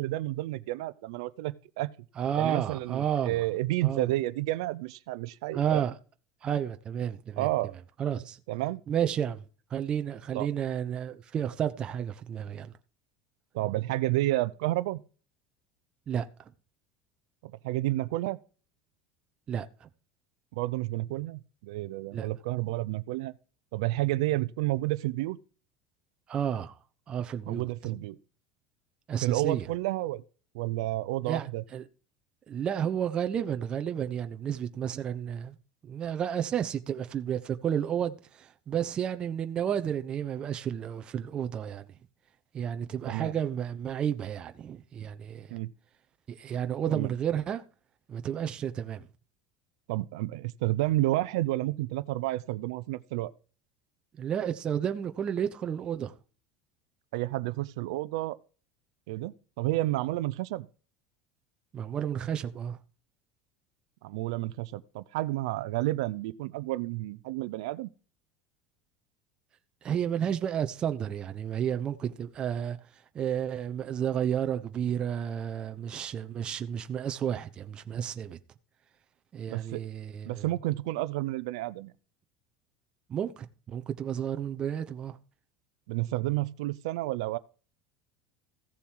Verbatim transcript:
ده من ضمن الجماد لما انا قلت لك اكل. يعني اه مثلا اه آه، بيتزا اه دي دي جماد مش ح- مش حي، فاهم؟ اه ايوه، تمام تمام اه تمام، خلاص. تمام. ماشي يا عم، خلينا طب خلينا ن- في اخترت حاجة في دماغي، يلا. طب الحاجه دي بكهرباء؟ لا. طب الحاجه دي بناكلها؟ لا. برضه مش بناكلها، ده ايه ده, ده ولا لا. بكهرباء ولا بناكلها. طب الحاجه دي بتكون موجوده في البيوت؟ اه اه في موجوده في البيوت. البيوت. في الاوض أساسية. كلها ولا ولا اوضه يعني واحده؟ لا، هو غالبا غالبا يعني بنسبة مثلا آه، غ- أساسي تبقى في الب- في كل الأوض. بس يعني من النوادر إن هي ما يبقاش في ال- في الأوضة يعني. يعني تبقى حاجة تمام. م- معيبة يعني يعني مم. يعني أوضة من تمام. غيرها ما تبقاش تمام. طب استخدام لواحد ولا ممكن ثلاثة أربعة يستخدموها في نفس الوقت؟ لا، استخدام لكل اللي يدخل الأوضة. أي حد يخش الأوضة. إيه ده؟ طب هي معمولة من خشب؟ معمولة من خشب، اه. معمولة من خشب. طب حجمها غالبا بيكون أكبر من حجم البني آدم؟ هي ملهاش بقى ستاندر يعني، ما هي ممكن تبقى آه، صغيرة كبيرة. مش مش مش مقاس واحد يعني، مش مقاس ثابت بس بس يعني. ممكن تكون أصغر من البني آدم يعني. ممكن ممكن تبقى صغير من بني ادم، اه. بنستخدمها في طول السنة ولا وقت؟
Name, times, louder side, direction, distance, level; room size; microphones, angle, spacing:
voice 1, 0.0-1.9 2.3-5.8 7.4-7.7 8.5-8.8 10.3-10.5 13.5-15.0 17.4-18.4 20.5-23.3 23.7-25.4 27.5-28.2 29.2-30.2 30.5-31.6 43.0-43.4 45.5-45.7 46.9-47.1 49.9-53.3 57.1-58.4 59.1-60.7 64.0-67.9 79.5-79.8 80.2-81.9 85.9-87.4, right 17 dB, 80° right, 0.7 m, -30 dB
voice 2, 2.2-3.4 3.8-4.1 5.5-5.9 6.4-7.5 8.0-8.4 8.9-9.4 9.7-12.7 16.1-16.3 19.5-19.9 22.1-22.3 26.3-26.8 27.1-27.7 29.1-29.7 31.3-31.8 32.5-35.5 35.8-41.9 42.5-45.6 46.3-47.6 48.1-49.1 54.2-56.1 61.7-62.8 69.8-72.8 73.1-78.4 79.3-80.5 83.1-85.2, right 9 dB, 35° right, 1.0 m, -31 dB
15.0 x 6.9 x 4.8 m
supercardioid pair, 115°, 3 cm